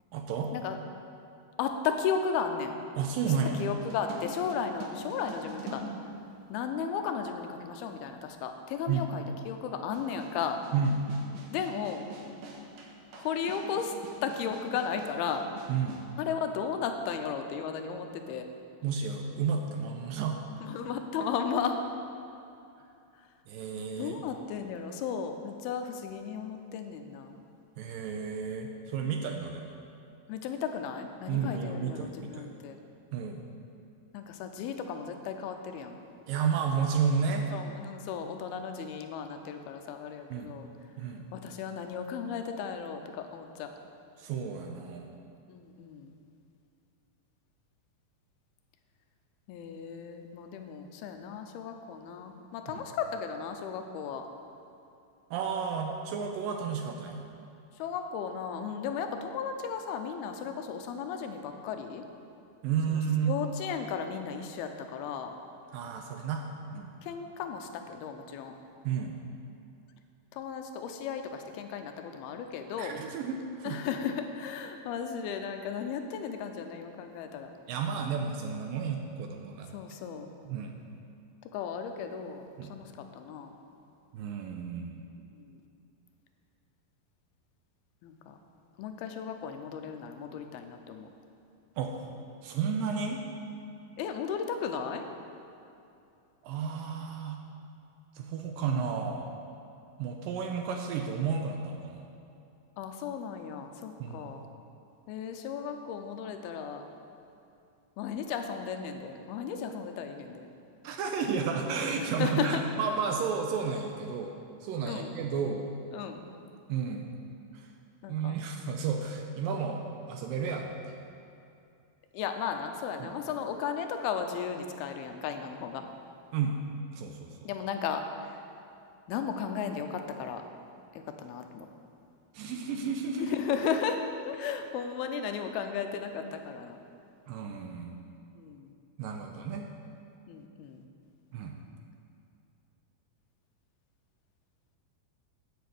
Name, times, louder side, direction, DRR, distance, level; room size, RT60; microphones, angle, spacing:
voice 1, 0.1-0.5 3.0-3.6 8.9-9.1 10.7-11.0 15.7-16.0 18.8-20.4 23.5-24.2 27.8-29.8 31.3-32.5 33.1-33.4 36.3-37.5 40.3-40.5 41.0-41.3 44.2-45.1 52.7-52.9 55.3-57.3 62.6-63.4 65.7-66.9 68.8-69.2 72.8-73.8 77.7-79.8 80.5-80.7 82.6-82.7 84.1-85.0 91.8-91.9 92.4-93.2 96.4-97.4 98.2-99.3 100.0-102.1 104.0-104.4 110.8-114.4 114.6-115.7 116.7-117.1 117.5-117.7 118.1-121.1 123.0-123.1 126.3-126.6 126.9-127.5 132.3-133.4 137.3-137.9 139.0-139.7 141.3-141.6, right 6 dB, 80° right, 3 dB, 2.1 m, -32 dB
voice 2, 1.6-2.8 3.6-5.8 6.5-10.6 11.5-12.0 13.1-13.9 14.2-15.4 16.2-18.5 20.6-21.8 24.0-27.4 30.3-32.8 34.1-36.0 37.5-40.7 41.3-43.7 45.5-46.1 49.5-54.2 57.8-62.0 62.9-65.3 67.0-68.5 70.3-73.0 73.6-77.5 79.7-80.3 81.5-83.5 85.4-85.6 88.0-88.4 88.8-91.1 94.0-95.1 102.8-104.4 105.1-106.8 108.0-110.5 112.0-112.6 114.9-115.1 115.9-116.2 118.0-118.3 122.1-125.8 127.5-128.4 129.1-130.4 131.2-131.7 133.2-134.0 134.2-136.8 138.3-138.7 140.3-140.8, left 7 dB, 85° left, 6 dB, 2.6 m, -35 dB
sound 1, 3.6-6.8 7.7-7.8 9.9-16.1, right 2 dB, 65° right, 2.3 m, -44 dB
10.0 x 5.6 x 7.8 m, 2.7 s
omnidirectional pair, 4.4 m